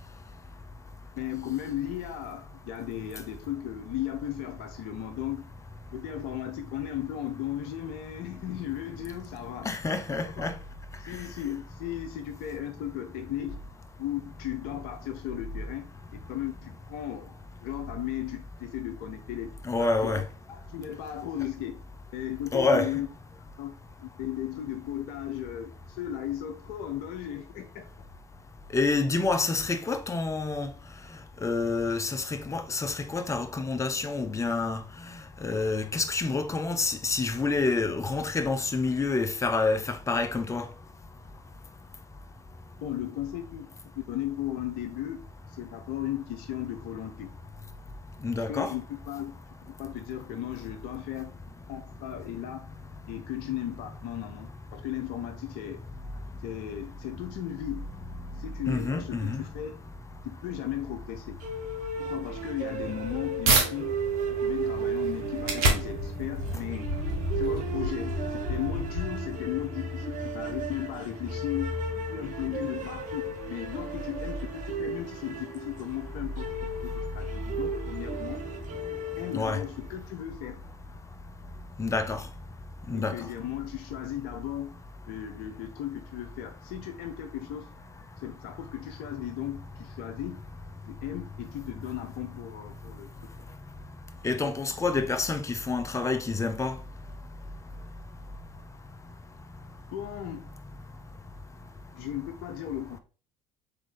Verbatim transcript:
Mais quand même, l'I A, il y a des, y a des trucs que l'I A peut faire facilement. Donc, côté informatique, on est un peu en danger, mais je veux dire, ça va. si, si, si, si tu fais un truc technique où tu dois partir sur le terrain et quand même tu prends genre ta main, tu essaies de connecter les... Ouais, ouais. Tu n'es pas trop risqué. Et côté ouais. Des, des, des trucs de codage, ceux-là, ils sont trop en danger. Et dis-moi, ça serait quoi ton... Euh, ça serait quoi, ça serait quoi ta recommandation ou bien euh, qu'est-ce que tu me recommandes si, si je voulais rentrer dans ce milieu et faire, faire pareil comme toi? Bon, le conseil que je peux donner pour un début, c'est d'abord une question de volonté. D'accord. Tu ne peux pas, tu peux pas te dire que non, je dois faire ça et là et que tu n'aimes pas. Non, non, non. Parce que l'informatique, c'est toute une vie. Si tu n'aimes mm-hmm, pas ce que mm-hmm. tu fais, tu ne peux jamais progresser. Pourquoi? Parce qu'il y a des moments où tu peux travailler en équipe avec des experts, mais c'est votre projet. C'est des mots durs, c'est des mots difficiles, tu n'arrives même pas à réfléchir, tu es bloqué de partout. Mais donc que tu aimes ce que tu fais, même si c'est difficile, comment peu importe ce que tu fais. Donc, premièrement, aime ouais. ce que tu veux faire. D'accord. D'accord. Deuxièmement, tu choisis d'abord le, le, le truc que tu veux faire. Si tu aimes quelque chose, ça prouve que tu choisis, donc tu choisis, tu aimes et tu te donnes à fond pour, pour le truc. Et t'en penses quoi des personnes qui font un travail qu'ils n'aiment pas? Bon, je ne peux pas dire le contraire.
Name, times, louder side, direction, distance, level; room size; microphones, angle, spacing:
voice 1, 1.1-5.5 5.9-9.7 10.4-10.5 11.0-13.6 14.0-17.3 17.6-21.8 22.1-23.1 23.3-27.9 42.8-45.2 45.5-47.3 48.3-49.3 49.7-51.4 51.7-52.6 53.1-55.8 56.4-57.9 58.4-59.8 60.2-61.4 62.0-64.0 64.4-66.9 67.3-71.8 72.1-78.4 79.2-80.6 82.9-84.7 85.1-87.7 88.2-90.4 90.8-93.1 93.4-93.5 99.9-100.5 101.9-103.0, left 11 dB, 65° left, 0.6 m, -36 dB
voice 2, 9.6-10.5 19.6-20.2 22.5-22.9 28.7-30.7 31.4-34.8 35.4-40.7 48.2-48.7 58.7-59.4 79.3-79.6 81.8-82.2 82.9-83.1 94.2-96.8, left 3 dB, 20° left, 0.6 m, -28 dB
sound 1, 61.4-79.9, right 3 dB, 50° right, 0.8 m, -35 dB
sound 2, 62.6-63.7 64.2-69.5, right 1 dB, 65° right, 1.3 m, -30 dB
3.6 x 3.4 x 3.8 m
hypercardioid pair, 65°, 17 cm